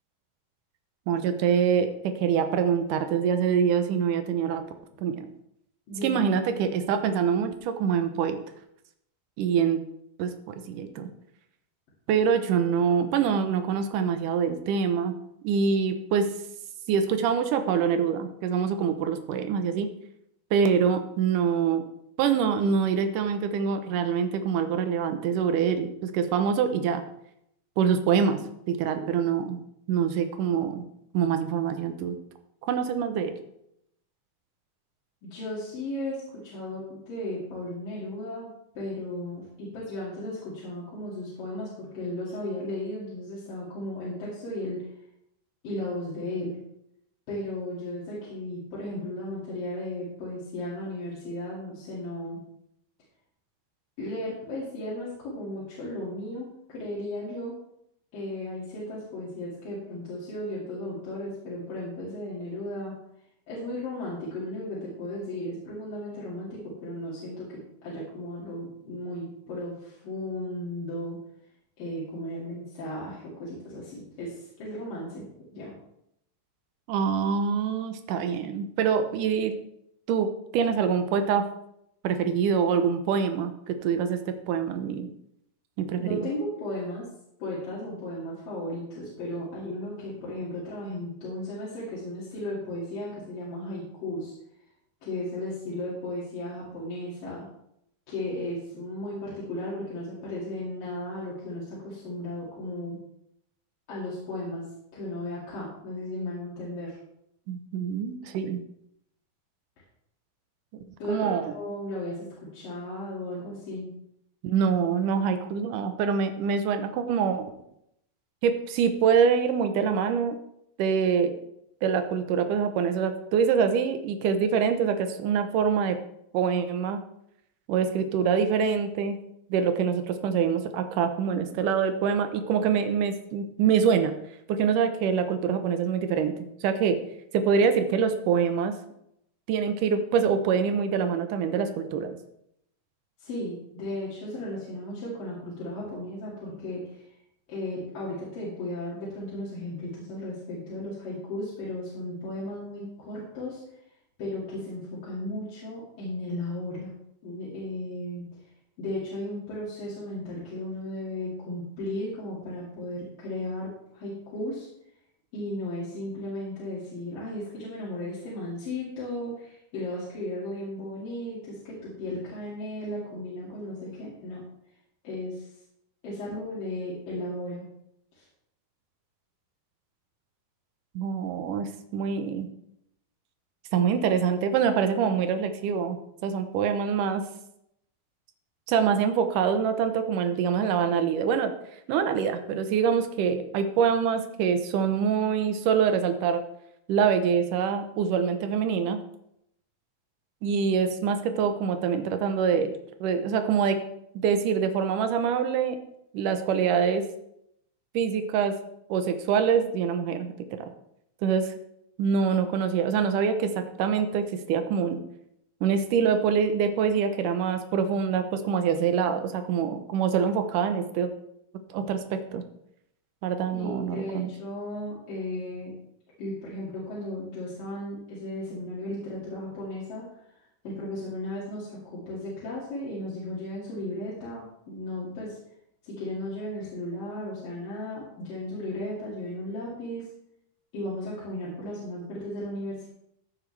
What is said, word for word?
Amor, yo te, te quería preguntar desde hace días si no había tenido la oportunidad. Es que Dime. imagínate que he estado pensando mucho como en poetas y en pues poesía y todo, pero yo no, pues no, no conozco demasiado del tema y pues sí he escuchado mucho a Pablo Neruda, que es famoso como por los poemas y así, pero no, pues no, no directamente tengo realmente como algo relevante sobre él, pues que es famoso y ya, por sus poemas, literal, pero no, no sé cómo, cómo más información. ¿Tú, tú conoces más de él? Yo sí he escuchado de Pablo Neruda, pero, y pues yo antes escuchaba como sus poemas porque él los había leído, entonces estaba como el texto y él y la voz de él. Pero yo desde que vi, por ejemplo, la materia de poesía en la universidad, no sé, no, leer poesía no es como mucho lo mío, creería yo. Eh, hay ciertas poesías que de pronto sí o ciertos autores, pero por ejemplo ese de Neruda es muy romántico, es lo único que te puedo decir, es profundamente romántico, pero no siento que haya como algo muy profundo, eh, como en el mensaje o cositas así. Es, es romance, ya. Ah, está bien. Pero, ¿y tú tienes algún poeta preferido o algún poema que tú digas este poema es mi, mi No preferido? tengo poemas, poetas o poemas favoritos, pero hay uno que, por ejemplo, trabajé un, todo un semestre que es un estilo de poesía que se llama haikus, que es el estilo de poesía japonesa, que es muy particular porque no se parece en nada a lo que uno está acostumbrado como a los poemas que uno ve acá. No sé si me hago entender. Ujú, sí. Es Tú de como, pronto lo habías escuchado o algo así. no, no, haikus no, pero me, me suena como que sí puede ir muy de la mano de, de la cultura pues, japonesa. O sea, tú dices así y que es diferente, o sea, que es una forma de poema o de escritura diferente de lo que nosotros concebimos acá, como en este lado del poema, y como que me, me, me suena, porque uno sabe que la cultura japonesa es muy diferente. O sea, que se podría decir que los poemas tienen que ir, pues, o pueden ir muy de la mano también de las culturas. Sí, de hecho se relaciona mucho con la cultura japonesa porque eh, ahorita te voy a dar de pronto unos ejemplitos al respecto de los haikus, pero son poemas muy cortos, pero que se enfocan mucho en el ahora. De eh, de hecho, hay un proceso mental que uno debe cumplir como para poder crear haikus. Y no es simplemente decir, ay, es que yo me enamoré de este mancito y le voy a escribir algo bien bonito, es que tu piel canela combina con no sé qué. No, es, es algo de el ahora. No, es muy, está muy interesante, pues me parece como muy reflexivo. O sea, son poemas más, o sea, más enfocados, no tanto como en, digamos, en la banalidad. Bueno, no banalidad, pero sí digamos que hay poemas que son muy solo de resaltar la belleza usualmente femenina y es más que todo como también tratando de, re- o sea, como de decir de forma más amable las cualidades físicas o sexuales de una mujer, literal. Entonces, no, no conocía, o sea, no sabía que exactamente existía como un, un estilo de, pole- de poesía que era más profunda, pues como hacia ese lado, o sea, como, como solo enfocada en este ot- otro aspecto. La verdad, no, Y no lo de conozco. hecho, eh, y por ejemplo, cuando yo estaba en ese seminario de literatura japonesa, el profesor una vez nos sacó pues de clase y nos dijo, lleven su libreta, no, pues si quieren no lleven el celular, o sea, nada, lleven su libreta, lleven un lápiz y vamos a caminar por las zonas verdes de la universidad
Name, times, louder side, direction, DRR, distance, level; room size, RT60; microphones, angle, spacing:
voice 1, 1.1-4.6 5.0-5.3 6.0-8.4 9.4-9.8 10.2-11.1 12.1-15.2 15.4-16.3 16.9-19.9 20.5-21.8 22.2-27.0 27.8-29.6 29.9-30.8 31.1-32.2 32.6-33.3 76.9-79.6 80.1-81.4 82.0-84.2 84.5-85.1 85.8-86.3 107.5-108.6 111.1-111.5 114.4-117.5 118.4-120.4 120.8-121.3 121.8-126.0 126.3-127.0 127.7-129.2 129.5-134.1 134.5-137.0 137.3-138.7 139.5-142.2 181.0-182.5 183.7-187.2 188.7-191.5 191.9-196.4 196.9-199.0 200.4-202.7 203.0-203.8 204.1-205.8 206.1-207.0 207.9-208.6 208.9-210.7 211.2-211.5 212.0-215.0 215.6-221.1 221.7-222.4 223.2-224.3, right 7 dB, 70° right, 8 dB, 2.2 m, -25 dB
voice 2, 5.9-6.5 35.2-44.9 45.6-46.6 47.3-52.5 54.0-57.6 58.1-62.9 63.5-71.2 71.8-75.3 75.5-75.7 86.0-87.1 87.4-94.3 95.0-97.4 98.1-103.0 103.9-104.7 104.9-107.0 111.0-113.9 143.2-147.1 147.5-153.6 154.2-156.9 157.2-158.3 158.8-164.7 165.3-174.4 175.0-175.5 176.0-177.7 178.1-178.2 223.5-225.7 226.2-230.0 230.6-235.4 235.8-240.1 240.7-242.9, left 1 dB, 65° left, -7 dB, 4.0 m, -35 dB
15.5 x 8.9 x 3.3 m, 0.78 s
omnidirectional pair, 4.3 m